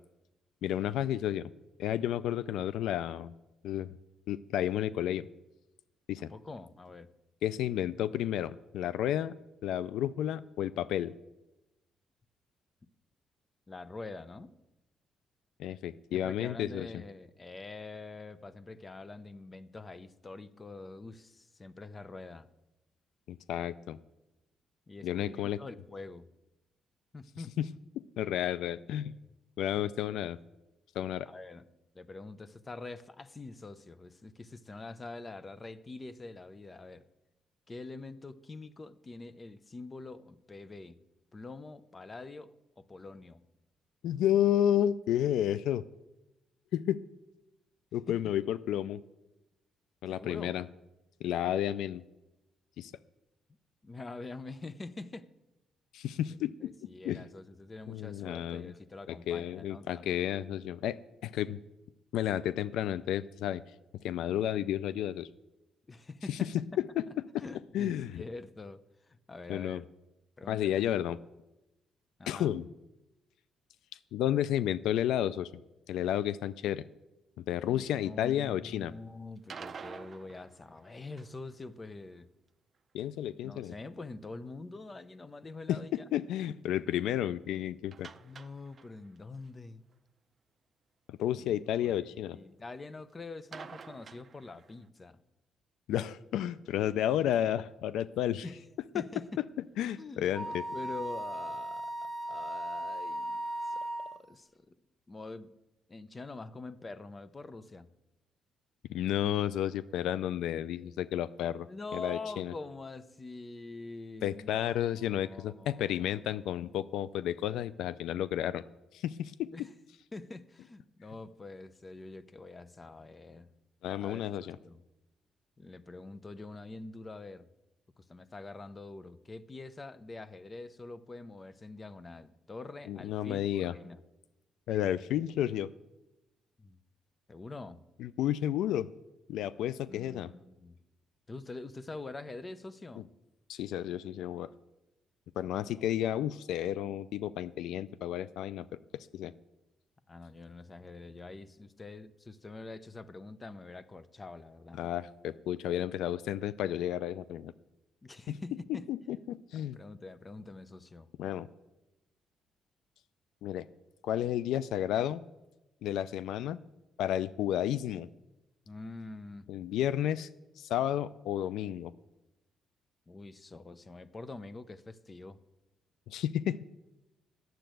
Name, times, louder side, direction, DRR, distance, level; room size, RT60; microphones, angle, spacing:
voice 1, 0.6-1.5 1.8-3.3 3.6-3.9 4.3-5.3 6.1-6.3 7.4-9.3 9.6-11.1 15.6-16.9 23.3-24.0 25.0-25.6 27.6-27.7 28.2-29.1 29.6-30.4 31.0-31.3 44.0-45.8 46.7-47.0 47.9-49.0 50.0-50.6 51.2-52.0 52.8-52.9 55.9-56.7 57.0-57.2 57.9-58.7 59.1-61.0 61.2-61.6 62.1-63.6 64.0-65.3 66.3-66.4 66.8-67.0 67.7-68.2 69.5-69.8 70.5-71.2 72.3-72.7 74.1-75.5 75.9-76.8 77.4-78.9 82.9-83.7 85.7-85.8 86.1-88.1 91.1-92.4 95.9-98.5 99.8-100.6 108.9-111.7 111.9-112.5 114.2-118.6 118.9-119.5 123.8-124.6 132.9-133.7 134.7-135.7 138.0-138.9 139.3-140.3 143.5-144.5 145.4-148.7 148.9-149.3 154.8-157.5 158.7-159.8 161.2-161.5 163.4-163.6 164.0-165.2 165.8-166.6 167.0-168.1 169.5-170.3 170.6-171.9 176.1-176.7, left 11 dB, 85° left, 16 dB, 0.3 m, -31 dB
voice 2, 6.2-7.1 13.7-14.5 16.1-22.5 24.9-26.3 27.1-27.5 31.2-31.7 31.9-37.1 37.7-41.0 41.3-43.4 48.1-48.2 50.1-50.6 53.8-55.3 56.3-60.1 65.9-66.5 67.4-69.9 70.4-70.8 72.2-72.6 77.7-82.3 83.4-86.1 86.5-86.7 88.2-89.8 91.3-95.2 98.4-98.6 98.9-99.4 99.8-103.4 103.6-104.8 105.1-105.5 105.9-107.9 111.4-116.2 119.5-119.7 120.1-123.5 124.0-124.2 124.6-124.8 125.6-127.5 128.0-134.0 136.6-136.8 137.3-137.8 139.9-140.8 141.3-143.1 145.8-145.9 150.1-154.8 158.0-158.9 159.5-161.1 168.7-169.5 173.1-175.4, left 3 dB, 30° left, 14 dB, 0.7 m, -45 dB
sound 1, 79.4-81.5 87.9-89.2 89.4-89.5 89.9-90.0 93.5-94.8, right 5 dB, 40° right, 0.6 m, -48 dB
Wind instrument woodwind instrument, 100.3-104.2, right 1 dB, ahead, 0.9 m, -37 dB
10.5 x 7.6 x 9.1 m, 0.97 s
cardioid pair, 90°, 0 cm